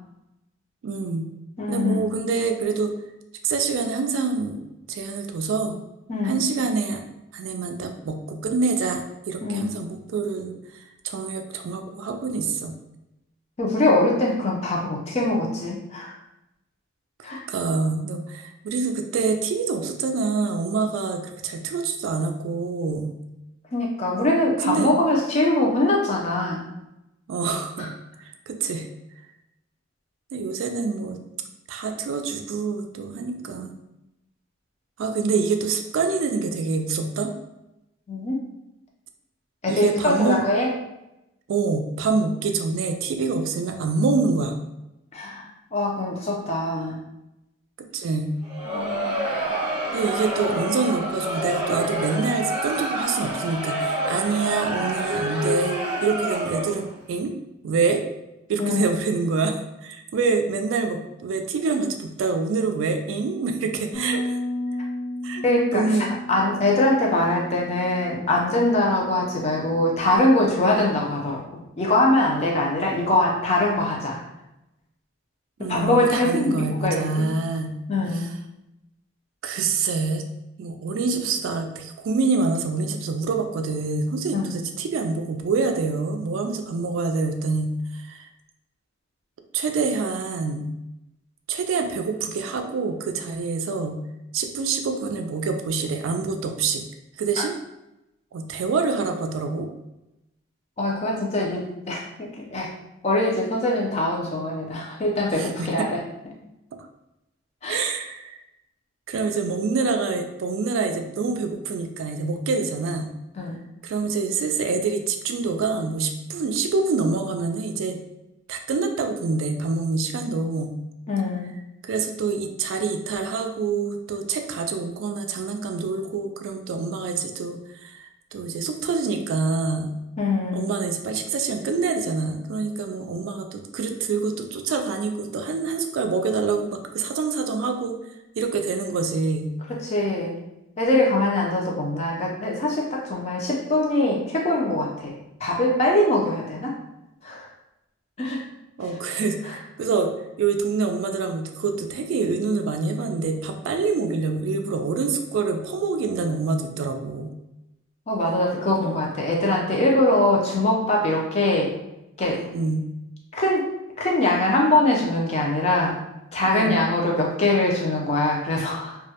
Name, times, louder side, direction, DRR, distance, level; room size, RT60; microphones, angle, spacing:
voice 1, 0.8-1.3 1.7-2.9 3.4-4.6 4.9-5.8 6.2-7.0 7.3-10.6 11.0-12.7 17.5-23.2 24.6-24.9 27.3-27.9 28.5-28.9 30.3-31.2 31.7-33.8 35.0-37.3 39.7-40.5 41.5-44.6 47.9-48.3 49.9-57.3 57.6-58.0 58.5-64.4 65.2-65.4 65.7-66.1 75.6-77.7 78.1-78.3 79.4-80.2 80.6-88.3 89.5-90.7 91.5-94.0 94.3-96.9 97.2-97.5 98.3-99.7 105.4-105.9 107.7-108.3 109.1-113.1 113.8-118.0 118.5-120.7 121.8-129.9 130.5-138.0 138.4-139.5 148.8-150.1 150.4-157.3 162.3-162.8 166.5-166.8, right 4 dB, 80° right, 6 dB, 0.3 m, -26 dB
voice 2, 1.6-2.1 6.1-6.4 9.4-9.7 13.6-16.1 17.2-17.4 23.7-26.6 38.1-38.4 39.6-40.7 45.1-45.4 45.7-47.0 48.7-49.2 58.6-58.8 65.4-66.0 66.3-74.2 75.6-77.3 77.9-78.3 84.3-84.5 100.8-102.7 103.0-106.0 107.6-107.8 113.4-113.6 121.1-121.5 130.2-130.7 139.7-140.3 140.8-145.1 145.4-146.7 147.2-147.5 148.2-148.4 149.5-149.6 158.1-161.7 162.2-162.4 163.3-163.7 164.0-166.0 166.3-169.1, left 1 dB, 30° left, -1 dB, 0.4 m, -22 dB
Crowd, 48.4-56.9, right 1 dB, 25° right, 0.6 m, -28 dB
Bass guitar, 63.9-70.2, left 1 dB, 90° left, 0.5 m, -34 dB
2.3 x 2.1 x 2.7 m, 0.90 s
head